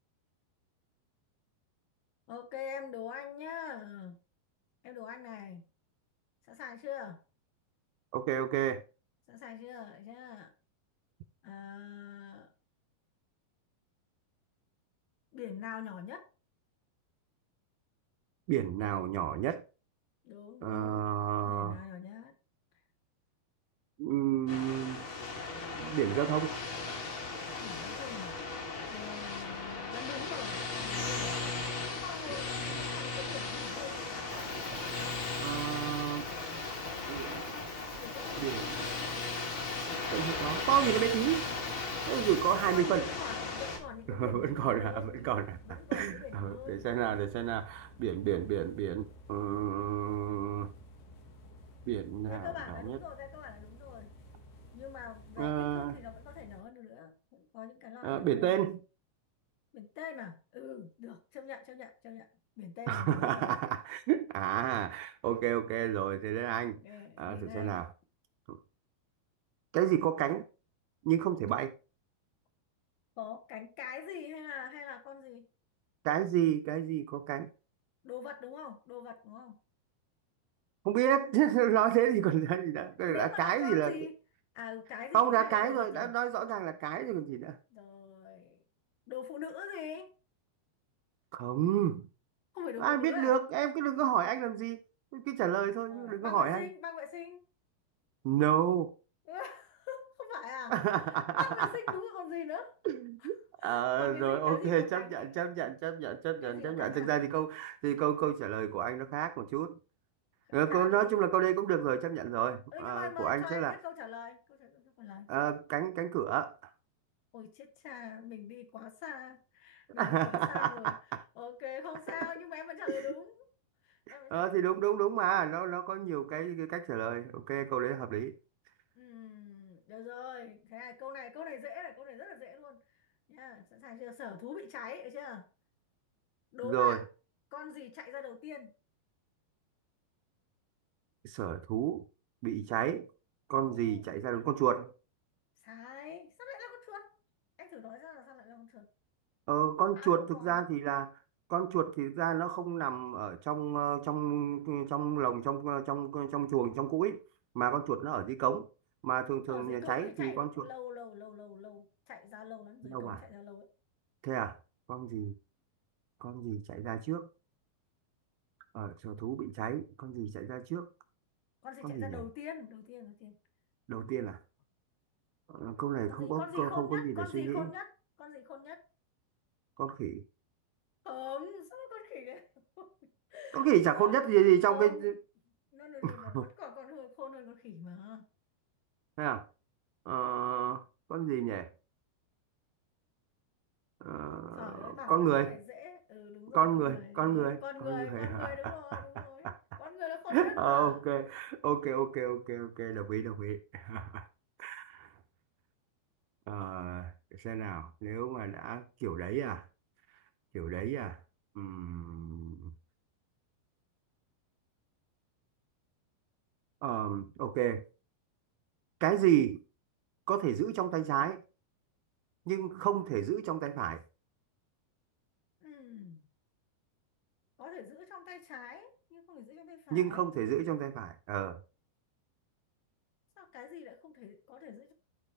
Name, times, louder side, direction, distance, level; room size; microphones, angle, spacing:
voice 1, 2.3-4.2 4.8-5.7 6.5-7.2 9.3-10.5 11.4-12.5 15.3-16.3 20.3-21.1 21.4-22.4 27.6-28.4 28.9-31.4 31.8-34.2 38.0-39.2 42.3-45.3 45.7-46.9 52.3-54.1 54.7-58.5 59.7-62.3 62.6-63.6 66.7-67.8 73.2-75.4 78.0-79.6 83.1-84.1 84.6-86.1 87.7-88.6 89.1-90.1 92.5-93.4 95.9-97.4 99.3-100.8 101.0-102.8 103.2-103.3 103.6-105.4 106.4-107.1 110.5-111.2 112.7-115.3 117.3-120.9 121.4-123.5 123.8-124.8 129.0-132.8 133.3-135.5 136.5-137.0 137.5-138.7 143.6-144.0 145.6-147.1 147.6-148.9 150.0-150.6 159.5-163.7 171.6-173.3 176.1-177.9 178.2-178.8 181.1-182.4 182.8-184.3 184.7-185.1 185.7-188.2 194.5-199.5 199.8-201.0 225.6-226.2 227.6-230.2 233.4-234.9, left 9 dB, 75° left, 2.4 m, -44 dB
voice 2, 8.1-8.8 18.5-19.6 20.6-21.8 24.0-25.1 25.8-26.6 35.4-36.3 37.1-37.6 38.4-38.8 40.1-41.5 42.1-43.1 44.1-50.7 51.9-53.0 55.4-56.0 58.0-58.8 62.9-66.8 67.2-67.9 68.5-68.6 69.7-70.5 71.1-71.7 76.1-77.5 80.9-84.0 85.1-87.6 91.3-92.0 92.8-94.8 95.1-96.7 98.3-98.9 100.7-101.7 102.9-103.4 103.6-109.8 110.5-113.7 115.3-116.6 120.0-120.9 122.9-123.0 124.1-128.4 136.6-137.0 141.3-142.0 142.4-143.1 143.5-144.9 149.5-151.1 151.5-157.2 157.6-158.7 159.0-160.7 162.8-163.2 164.2-164.6 164.9-165.3 166.2-167.3 168.8-170.9 171.8-172.2 173.9-174.4 175.5-177.7 179.8-180.2 183.5-185.1 186.0-186.5 189.2-189.5 190.1-190.8 191.1-191.7 194.0-195.6 196.5-199.0 199.4-199.6 200.3-204.3 204.6-205.1 206.5-207.1 207.4-209.6 210.6-211.2 211.6-212.7 216.8-217.8 219.0-219.6 220.3-221.4 222.5-224.0 229.9-231.6, right 12 dB, 80° right, 2.2 m, -31 dB
sound 1, 24.5-43.8, left 3 dB, 50° left, 1.6 m, -37 dB
Cricket, 34.3-42.8, right 6 dB, 65° right, 1.4 m, -51 dB
sound 2, 40.2-56.6, equal, 90° left, 3.4 m, -53 dB
12.5 x 4.6 x 3.4 m
omnidirectional pair, 4.4 m